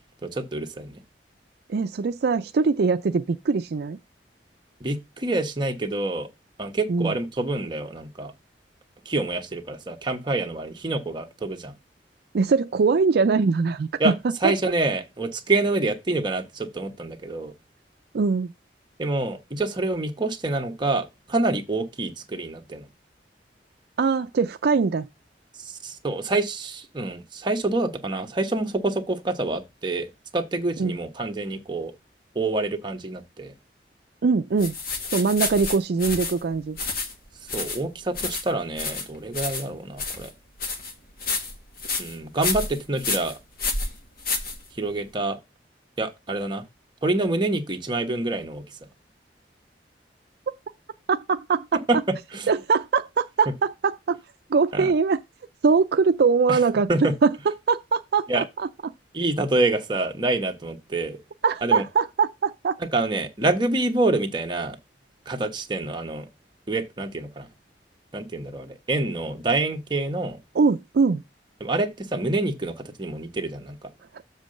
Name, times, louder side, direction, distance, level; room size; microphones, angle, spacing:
voice 1, 0.2-1.0 4.8-6.3 6.6-8.3 9.0-11.7 14.0-14.1 14.4-17.5 19.0-22.9 25.5-31.9 32.3-33.5 37.4-40.3 42.0-43.4 44.7-45.4 46.0-46.6 47.0-48.8 51.9-52.0 52.3-52.5 54.7-54.9 56.5-56.6 56.9-57.1 58.3-58.4 59.1-61.2 61.6-61.8 62.9-64.8 65.2-66.3 66.7-67.5 68.1-70.4 71.6-73.9, right 2 dB, 25° right, 1.1 m, -27 dB
voice 2, 1.7-4.0 6.9-7.1 12.3-14.1 14.4-14.5 18.1-18.5 24.0-25.1 30.8-31.0 34.2-34.8 35.1-36.8 51.1-51.7 52.5-54.2 54.5-55.2 55.6-56.9 57.2-58.4 61.4-62.8 70.6-71.2, right 5 dB, 65° right, 0.4 m, -22 dB
sound 1, 34.6-45.1, left 4 dB, 55° left, 1.6 m, -30 dB
7.3 x 3.8 x 6.3 m
head